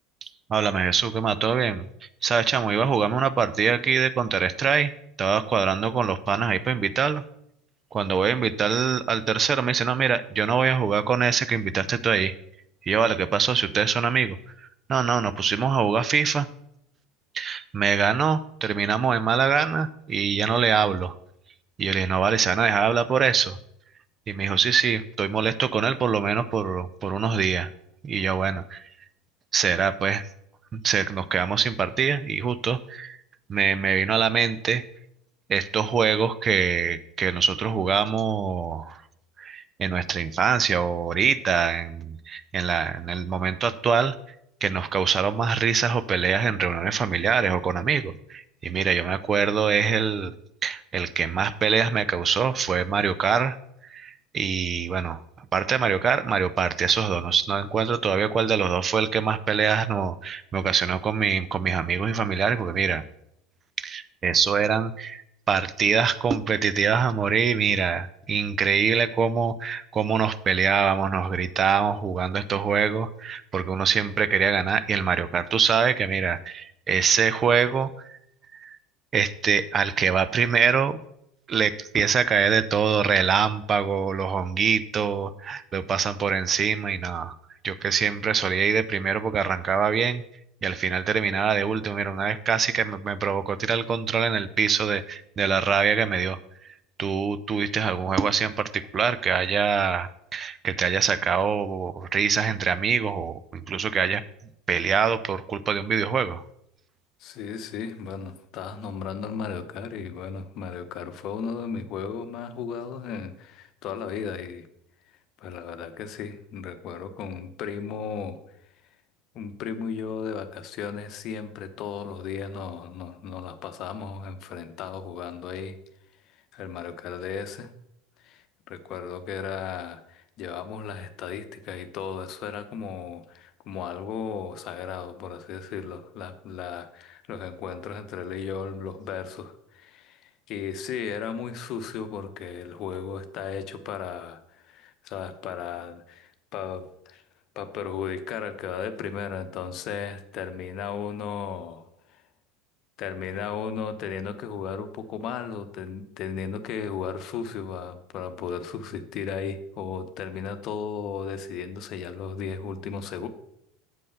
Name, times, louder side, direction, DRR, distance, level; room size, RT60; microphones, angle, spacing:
voice 1, 0.2-1.9 2.2-4.9 5.2-7.2 7.9-12.3 12.8-16.5 17.3-21.1 21.8-23.6 24.3-27.7 28.0-28.9 29.5-30.3 30.7-33.2 33.5-34.8 35.5-39.0 39.4-44.2 44.6-50.3 50.6-53.6 53.8-55.2 55.5-63.0 63.8-78.2 78.5-78.8 79.1-81.0 81.5-87.4 87.6-90.2 90.6-96.4 97.0-104.2 104.7-106.4, right 6 dB, 30° right, 15 dB, 0.5 m, -24 dB
voice 2, 107.2-114.7 115.4-118.4 119.3-125.8 126.3-127.7 128.2-147.2 147.5-152.2 153.0-163.3, left 7 dB, 50° left, 10 dB, 0.8 m, -35 dB
7.7 x 5.4 x 6.6 m, 0.77 s
figure-of-eight pair, 70°, 0 cm